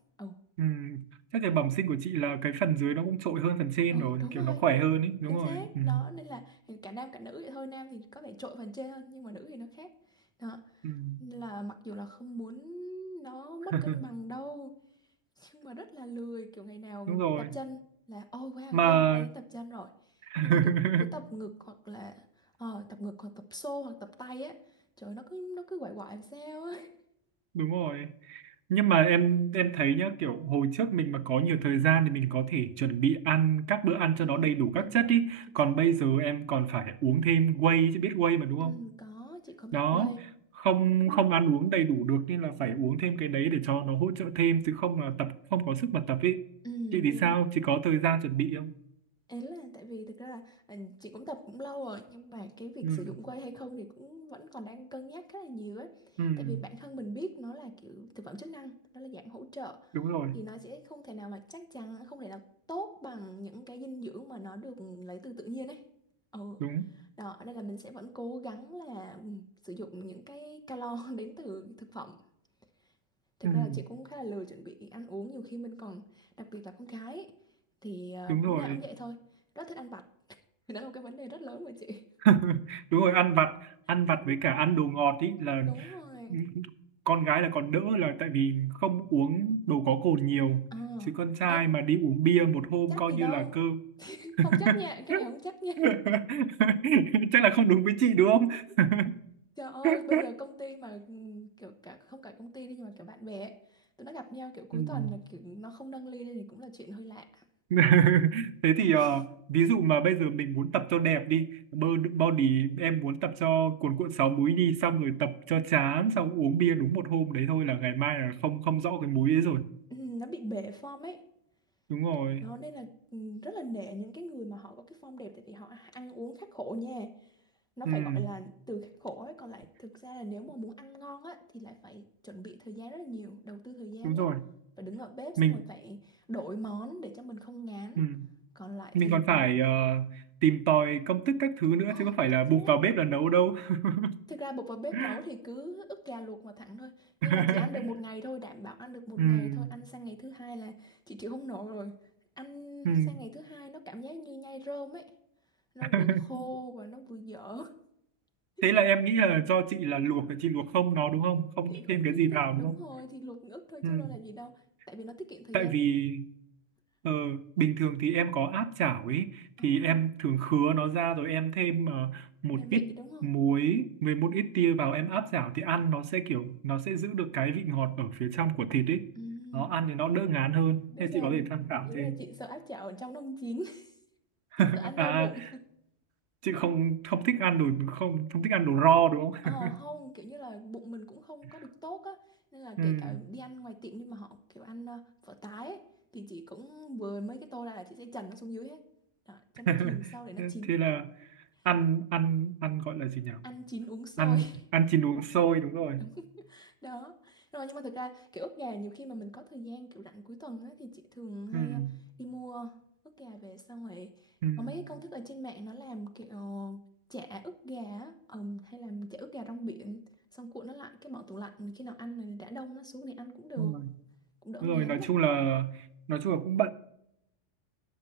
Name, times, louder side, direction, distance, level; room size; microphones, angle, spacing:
voice 1, 0.6-1.1 1.3-6.1 10.8-11.2 13.7-14.0 17.1-17.5 18.7-19.3 20.3-21.1 27.5-28.4 28.7-38.8 39.7-40.1 40.6-46.4 46.9-48.7 52.8-53.1 56.2-56.6 59.9-60.4 66.6-66.9 73.4-73.8 78.3-78.8 82.3-85.7 86.3-86.7 87.1-90.7 91.1-93.8 94.4-94.8 95.1-95.2 95.8-99.2 99.8-100.2 104.7-105.1 107.7-119.7 121.9-122.5 127.9-128.3 134.0-134.5 135.4-135.6 138.0-138.3 138.9-144.2 144.9-145.2 147.2-147.7 149.2-149.7 152.8-153.2 155.8-156.4 158.6-162.7 163.8-164.2 165.5-166.3 167.0-172.8 173.2-179.1 179.5-182.2 184.5-185.3 186.4-189.8 192.8-193.2 199.7-200.1 200.4-201.0 201.7-203.4 204.2-204.4 204.7-206.1 211.5-212.0 214.4-214.9 223.6-223.9 224.6-226.7, right 9 dB, 70° right, 0.9 m, -27 dB
voice 2, 3.9-4.6 5.3-10.9 11.2-14.7 15.4-17.8 18.1-20.2 20.4-20.7 21.1-26.9 34.2-35.3 35.7-35.8 38.6-40.2 46.6-47.4 49.3-60.0 60.3-62.4 62.7-65.8 66.3-66.6 67.2-72.2 73.4-77.3 77.8-79.2 79.5-80.0 80.7-82.0 84.0-84.4 85.4-86.4 90.7-91.1 91.5-91.6 92.9-93.5 94.0-95.8 99.6-107.4 108.8-109.1 119.9-121.2 122.4-127.4 127.8-134.3 134.8-138.0 138.5-139.4 141.9-142.1 142.5-142.7 144.3-151.9 152.4-155.1 155.7-157.8 161.7-165.8 169.6-170.0 172.5-173.3 179.2-179.7 180.9-181.5 181.8-183.9 184.6-185.5 189.4-195.8 196.1-198.8 199.3-200.8 201.6-201.7 203.4-204.6 206.0-211.8 212.2-212.8 213.2-216.8 217.1-220.0 220.3-223.7 224.4-225.1, right 1 dB, 5° left, 0.9 m, -42 dB
11.0 x 6.8 x 5.7 m
omnidirectional pair, 1.3 m